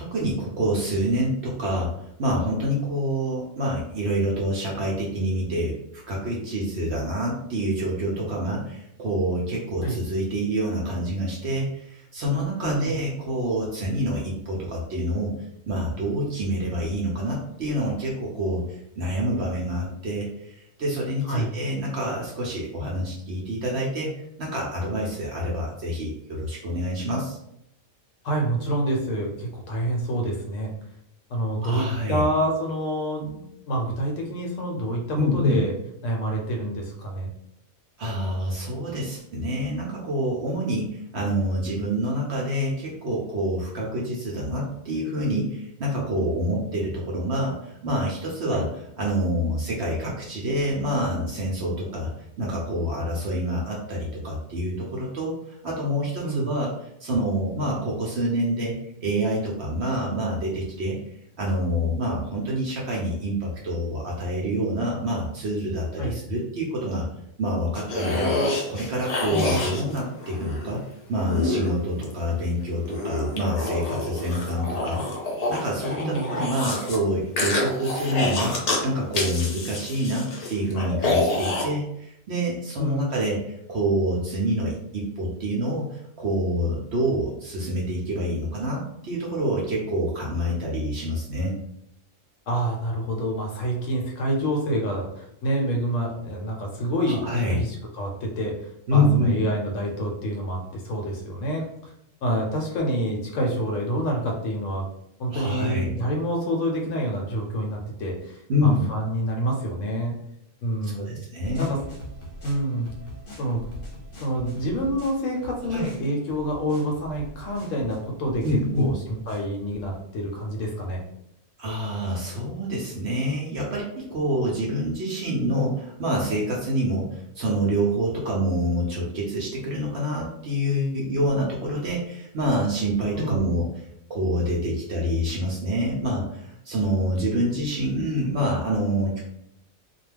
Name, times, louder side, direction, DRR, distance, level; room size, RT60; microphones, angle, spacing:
voice 1, 0.0-15.3 15.7-24.1 24.4-27.4 31.6-32.2 35.2-35.6 38.0-48.6 49.0-52.1 52.4-58.7 59.0-61.0 61.4-67.1 67.4-68.3 68.7-70.8 71.1-75.0 75.5-78.6 78.8-91.5 97.1-97.6 98.9-99.5 105.3-106.0 108.5-108.9 110.8-111.7 115.7-115.9 118.4-118.9 121.6-133.6 134.1-139.2, equal, 60° right, -3 dB, 0.7 m, -27 dB
voice 2, 12.6-13.0 21.3-21.5 28.2-30.7 31.3-35.7 36.0-37.3 48.5-48.6 56.2-56.5 66.0-66.1 69.3-69.7 76.0-76.6 82.8-83.2 92.5-98.5 98.9-101.9 102.2-104.8 105.2-110.1 110.6-111.2 111.6-111.8 112.4-112.9 113.4-113.6 114.2-118.4 118.8-121.0 133.1-133.5, right 1 dB, 70° left, 0 dB, 0.9 m, -27 dB
sound 1, 67.7-70.7 71.3-72.3 72.8-77.0 77.4-78.8 79.1-81.6, left 2 dB, 85° left, 0.3 m, -27 dB
sound 2, 111.4-120.0, equal, 45° left, 0.8 m, -43 dB
2.3 x 2.2 x 3.2 m, 0.78 s
omnidirectional pair, 1.5 m